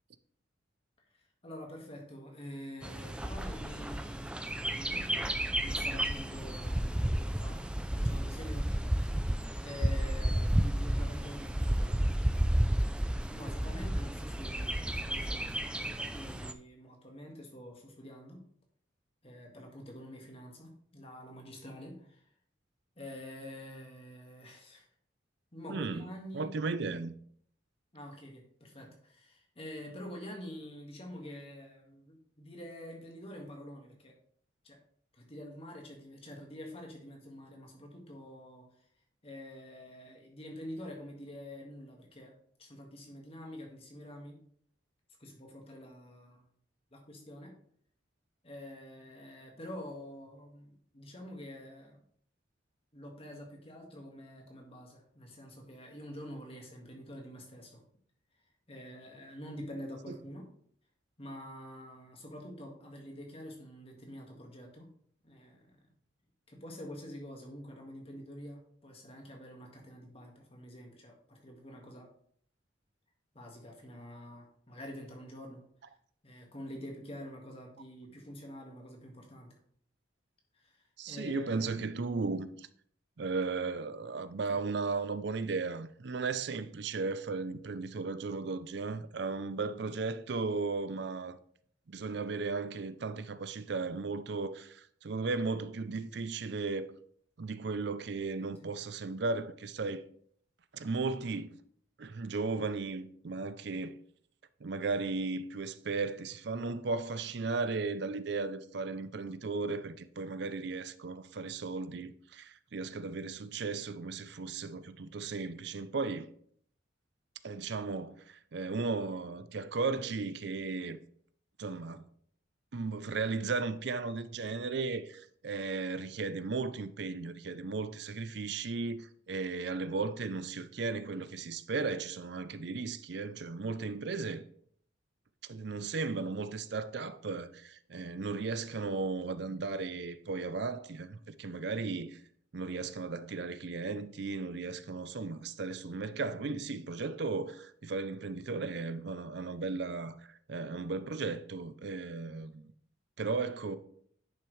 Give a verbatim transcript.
Allora, perfetto. Eh, diciamo che come stavo appunto facendo riferimento, eh, l'implementazione no, esattamente non sto studiando, non sto studiando. Infatti, mo attualmente sto, sto studiando eh, per l'appunto economia e finanza, la, la magistrale. Eh, mo con gli Mm, anni. ottima idea. Ah, ok, ok, perfetto. Eh, però con gli anni diciamo che mh, dire imprenditore è un parolone perché, cioè, partire dal mare c'è di, cioè, dire fare c'è di mezzo un mare, ma soprattutto eh, dire imprenditore è come dire nulla perché ci sono tantissime dinamiche, tantissimi rami su cui si può affrontare la, la questione. Eh, però mh, diciamo che l'ho presa più che altro come, come base, nel senso che io un giorno vorrei essere imprenditore di me stesso, eh, non dipendere da Sì. qualcuno, ma soprattutto avere le idee chiare su un determinato progetto, eh, che può essere qualsiasi cosa, comunque il ramo di imprenditoria può essere anche avere una catena di bar, per farmi un esempio, cioè partire proprio da una cosa basica fino a magari diventare un giorno, eh, con le idee più chiare, una cosa di, più funzionale, una cosa più importante. Sì, io penso che tu eh, abbia una, una buona idea. Non è semplice fare l'imprenditore al giorno d'oggi, eh. È un bel progetto, ma bisogna avere anche tante capacità. È molto, secondo me, è molto più difficile di quello che non possa sembrare, perché sai, molti giovani, ma anche magari più esperti, si fanno un po' affascinare dall'idea del fare l'imprenditore perché poi magari riescono a fare soldi, riescono ad avere successo come se fosse proprio tutto semplice. Poi, eh, diciamo, eh, uno ti accorgi che, insomma, mh, realizzare un piano del genere eh, richiede molto impegno, richiede molti sacrifici e alle volte non si ottiene quello che si spera e ci sono anche dei rischi, eh. Cioè, molte imprese non sembrano, molte start-up eh, non riescano ad andare poi avanti, eh, perché magari non riescono ad attirare clienti, non riescono, insomma, a stare sul mercato. Quindi sì, il progetto di fare l'imprenditore è una, è una bella, eh, è un bel progetto, eh, però ecco.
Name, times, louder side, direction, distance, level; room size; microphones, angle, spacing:
voice 1, 1.1-5.1 5.5-7.6 8.0-9.0 9.6-18.4 19.2-22.2 23.0-24.9 25.5-26.5 27.9-34.1 34.6-34.8 35.1-38.7 39.2-42.3 42.6-44.4 45.2-46.4 46.9-47.5 48.4-52.0 52.9-57.8 58.7-60.5 61.2-64.9 65.2-65.8 66.5-72.1 73.3-76.0 76.2-79.6 80.5-81.8 84.5-84.6 98.6-98.7, equal, 30° left, 1.8 m, -47 dB
Bird, 2.8-16.5, right 1 dB, 5° right, 0.4 m, -32 dB
voice 2, 25.7-26.1 26.3-27.1 81.0-82.7 83.2-91.4 91.9-96.9 97.4-100.0 100.7-101.6 102.0-103.9 104.6-116.3 117.4-121.0 121.6-122.0 122.7-134.4 135.5-142.2 142.5-152.6 153.2-153.8, right 4 dB, 60° right, 0.5 m, -35 dB
10.5 x 5.8 x 3.2 m
head